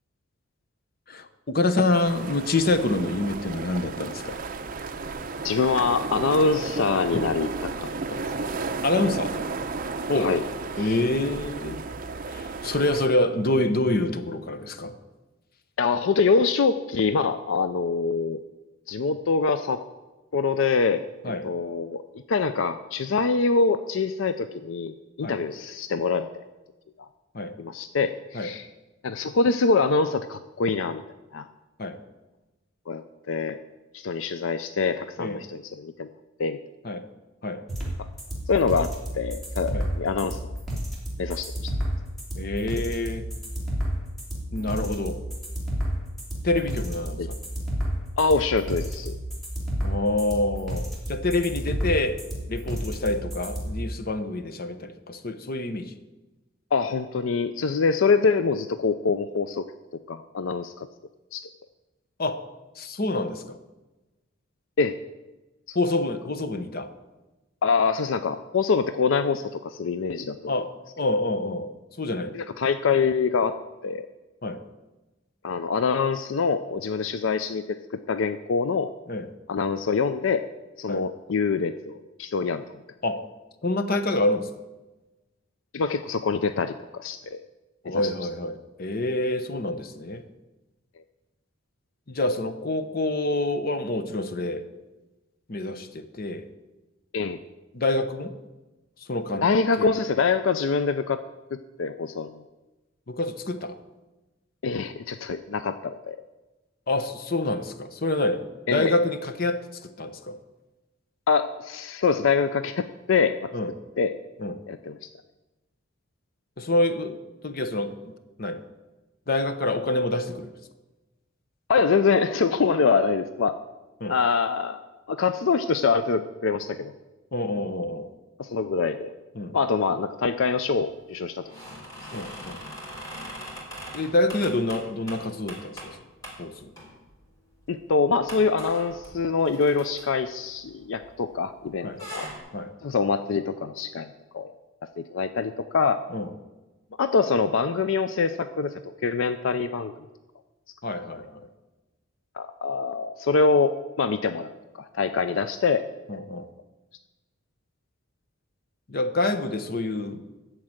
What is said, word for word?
岡田さんの小さい頃の夢っていうのは何だったんですか？自分はアナウンサーになりたかったですね。アナウンサー。ほう。はい。ええ。それはそれはどういう、どういうところからですか？いや、本当幼少期、まあ、あの、地元が札幌で、えはい。っと、一回なんか、取材を小さい時にインはい。タビューしてもらうみたいな時がはい。ありまして、はい。なんかそこですごいアナウンサーってかっこいいな、みたいな。はい。こうやって人に取材して、たくさんの人にえそれ見てもらって、みたいな。え。はい。はい。そういうのがあって、ただはい。アナウンサーを目指してました。ええ。なるほど。テレビ局のアナウンサで、ー。あ、おっしゃる通りです。ああ。じゃあテレビに出てレポートをしたりとか、ニュース番組で喋ったりとか、そういう、そういうイメージ。あ、本当に。そうですね。それでもうずっと高校も放送局とかアナウンス活動してて。あ、そうなんですか。ええ。そうです。放送部、放送部にいた。ああ、そうです。なんか、放送部って校内放送とかするイメージだとあ、思うんですけど、うんうんうん。そうじゃない。なんか大会があって、はい。あの、アナウンスの自分で取材しに行って作った原稿のええ。アナウンスを読んで、そはい。の優劣を競い合うと思って。あ、こんな大会があるんですか？自分は結構そこに出たりとかして目指はいしてましたね。はいはい。ええ、そうなんですね。じゃあその高校はもちろんそれ目指してて、ええ。大学もその関大学もそうですね。係で。大学は自分で部活作って放送の部活作った？ええ、ちょっとなかったので。あ、そそうなんですか。それは何大学にええ。掛け合って作ったんですか？あ、そうです。大学掛け合って、まあ、作っうん。てやってうましたね。ん。そういう時はその、何大学からお金も出してくれるんですか？あ、いや、全然そこまではないです。まうん。あ、あーまあ活動費としてはある程度くれましたけど、まうんうんあ、そのぐらいで。うんうん。まあ、あとまあ、なんか大会の賞を受賞したとかもありますうん。うんうんで、大学ではどんな、どんな活動だったんですか？放送。けど。えっと、まあ、そういうアナウンスのいろいろ司会役とか、イベはい。ントの、はい。それこそお祭りとかの司会とかをやらせていただいたりとか、うん。あとはその番組を制作ですね、ドキュメンタリー番組とかを作はいはいって、はい。あーそれを、まあ、見てもらうとか、大会に出して、うんうん。じゃあ外部でそういう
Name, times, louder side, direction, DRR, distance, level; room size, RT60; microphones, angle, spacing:
voice 1, 1.1-4.4 8.8-9.3 10.1-10.3 10.8-11.8 12.3-14.9 21.2-21.5 25.2-25.3 27.3-27.5 28.3-28.5 31.8-32.0 35.2-35.4 36.8-37.0 37.4-37.6 39.7-39.9 42.4-43.3 44.5-45.2 46.4-47.4 49.8-50.8 51.1-52.2 52.5-55.9 62.2-62.4 62.8-63.6 65.7-66.9 70.5-70.7 71.0-71.7 72.0-72.3 74.4-74.6 79.1-79.3 80.9-81.0 83.0-83.2 83.6-84.5 87.8-88.5 88.8-90.2 92.1-94.6 95.5-96.5 97.7-98.3 99.1-99.5 99.8-99.9 103.1-103.7 106.9-109.6 110.0-110.4 113.5-113.7 114.4-114.6 116.6-117.2 117.4-117.9 118.4-118.6 119.3-120.5 124.0-124.2 127.3-128.1 129.4-129.6 132.1-132.6 133.9-135.9 136.4-136.7 141.8-142.0 142.5-142.7 146.1-146.3 150.8-151.5 156.1-156.5 158.9-160.2, left 2 dB, 50° left, 10 dB, 0.9 m, -26 dB
sound 1, 2.0-13.1, right 3 dB, 45° right, 0.7 m, -33 dB
voice 2, 5.4-8.2 10.2-10.4 10.8-11.0 15.8-18.4 18.9-19.8 20.3-22.0 22.3-26.3 27.0-27.1 27.6-28.7 29.0-31.0 31.3-31.5 32.9-33.6 33.9-36.1 36.4-36.6 38.0-38.1 38.5-40.4 41.2-41.7 47.2-47.3 48.2-49.1 56.7-59.6 60.1-60.9 61.3-61.5 64.8-65.0 65.7-65.8 67.6-70.7 72.3-73.6 73.8-74.1 75.4-78.9 79.5-80.4 80.8-82.6 85.7-87.4 87.9-88.1 97.1-97.4 99.4-101.2 101.8-102.4 104.6-106.2 108.7-108.9 111.3-113.5 114.0-114.1 114.7-115.1 121.7-123.5 124.1-124.8 125.1-126.9 128.4-129.1 129.5-131.4 132.1-132.2 137.7-142.3 142.8-144.5 145.0-146.0 147.0-149.9 152.3-155.8, left 5 dB, 75° left, 11 dB, 0.4 m, -24 dB
sound 2, 37.7-53.7, equal, ahead, 3.1 m, -30 dB
sound 3, 131.4-136.0 136.2-136.4 136.8-137.2 137.6-137.7 138.3-141.3 141.6-142.4, equal, 20° left, 3.4 m, -40 dB
14.0 x 4.7 x 8.9 m, 1.1 s
head